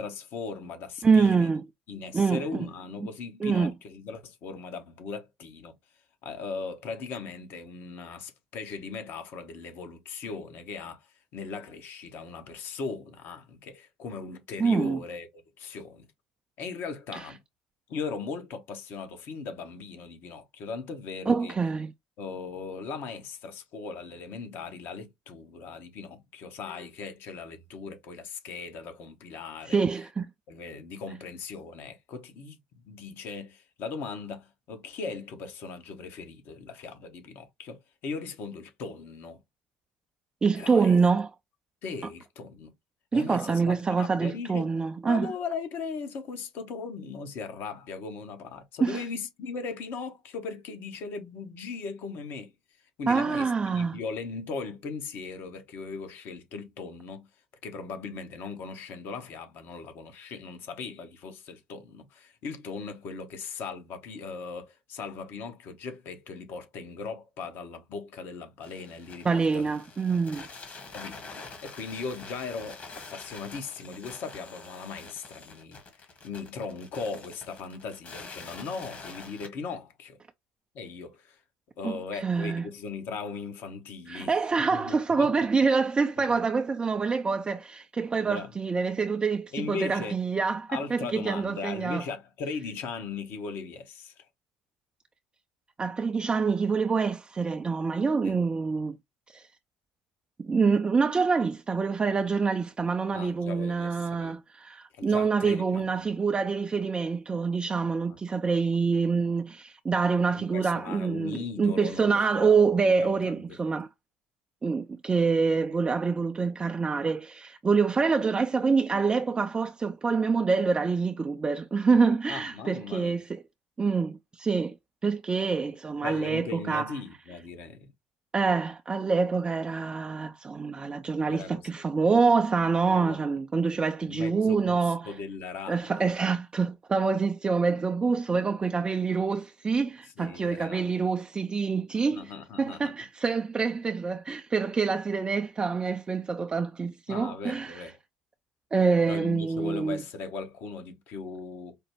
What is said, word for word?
trasforma da Mh. spirito in essere Mh-mh. umano, così Mh. Pinocchio si trasforma da burattino. A uhm, praticamente una specie di metafora dell'evoluzione che ha nella crescita una persona anche, come Mh. ulteriore evoluzione. E in realtà io ero molto appassionato fin da bambino di Pinocchio, tant'è vero che, Okay. uhm, la maestra a scuola alle elementari la lettura di Pinocchio, sai che c'è la lettura e poi la scheda da compilare, Sì. ehm, di comprensione, ecco, ti dice la domanda: uhm, "Chi è il tuo personaggio preferito della fiaba di Pinocchio?" E io rispondo: "Il tonno." Il E a lei tonno? sì, Ah. il tonno. E a lei si Ricordami questa cosa scatenacqua, del dice: tonno. "Ma Ah. dove l'hai preso questo tonno?" Si arrabbia come una pazza. "Dovevi scrivere Pinocchio perché dice le bugie come me." Quindi la maestra mi Ah. violentò il pensiero perché io avevo scelto il tonno, perché probabilmente non conoscendo la fiaba non la conosce non sapeva chi fosse il tonno. Il tonno è quello che salva Pi uhm, salva Pinocchio e Geppetto e li porta in groppa dalla bocca della balena e li riporta Balena, via. mh. Capito? E quindi io già ero appassionatissimo di questa fiaba, ma la maestra mi mi troncò questa fantasia dicendo: "No, devi dire Pinocchio." E io uhm, ecco, vedi, Okay. questi sono i traumi infantili. Esatto, stavo per dire la stessa cosa. Queste sono quelle cose che poi Bra porti nelle sedute di E invece, psicoterapia, altra perché ti hanno domanda, invece segnato. a tredici anni chi volevi essere? A tredici anni chi volevo essere? No, ma io, Sì. mhmm mhmm, una giornalista, volevo fare la giornalista, ma non Ah, avevo già volevi essere un già non a avevo tredici una anni. figura di riferimento, diciamo, non Ah. ti saprei, mhmm, dare una Un figura, persona un mhmm, un idolo persona proprio o beh, ore insomma, mhmm, che vole avrei voluto incarnare. Volevo fare la giornalista, quindi all'epoca forse un po' il mio modello era Lily Gruber, Ah, mamma perché mi se mh, sì, perché insomma Bella all'epoca impegnativa direi. Eh, all'epoca era insomma la Era giornalista più così. famosa, no, Era ceh conduceva il mezzo TG1, busto della e fa RAI. esatto, famosissimo mezzo busto, poi con quei capelli rossi, fatti Sì, io ho i era capelli rossi tinti, sempre per perché la Sirenetta mi ha influenzato Ah, tantissimo. vero, ve No, invece volevo Ehm essere qualcuno di più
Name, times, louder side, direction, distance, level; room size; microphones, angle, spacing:
voice 1, 0.0-1.5 1.9-5.7 6.2-16.1 16.6-17.4 17.9-21.5 22.2-29.8 30.5-39.4 40.5-41.0 41.8-42.7 43.1-44.7 45.0-52.5 53.0-57.3 57.6-69.7 70.9-72.8 73.1-80.2 80.7-81.4 81.8-84.3 84.7-85.4 86.2-86.4 88.2-88.5 89.5-90.2 90.7-94.3 98.2-98.4 103.1-104.4 104.9-106.1 108.1-108.2 110.3-113.7 122.3-123.2 126.0-127.9 131.3-131.7 132.9-133.2 134.0-136.1 140.2-141.0 142.1-142.9 147.1-148.0 149.1-151.8, left 4 dB, 55° left, 1.1 m, -38 dB
voice 2, 1.0-1.6 2.1-2.7 3.4-3.7 14.6-15.0 17.1-17.3 21.3-21.9 29.7-30.3 40.4-41.3 43.1-45.3 48.8-49.0 53.1-54.0 69.2-70.5 81.8-82.6 84.1-92.0 95.8-99.0 99.3-99.4 100.4-113.9 114.6-123.4 123.8-124.7 125.0-126.9 128.3-135.1 135.7-142.3 142.6-147.9 148.7-150.0, right 5 dB, 20° right, 0.4 m, -26 dB
sound 1, 68.6-79.5, left 4 dB, 40° left, 1.4 m, -46 dB
5.0 x 2.1 x 3.1 m
hypercardioid pair, 65°, 4 cm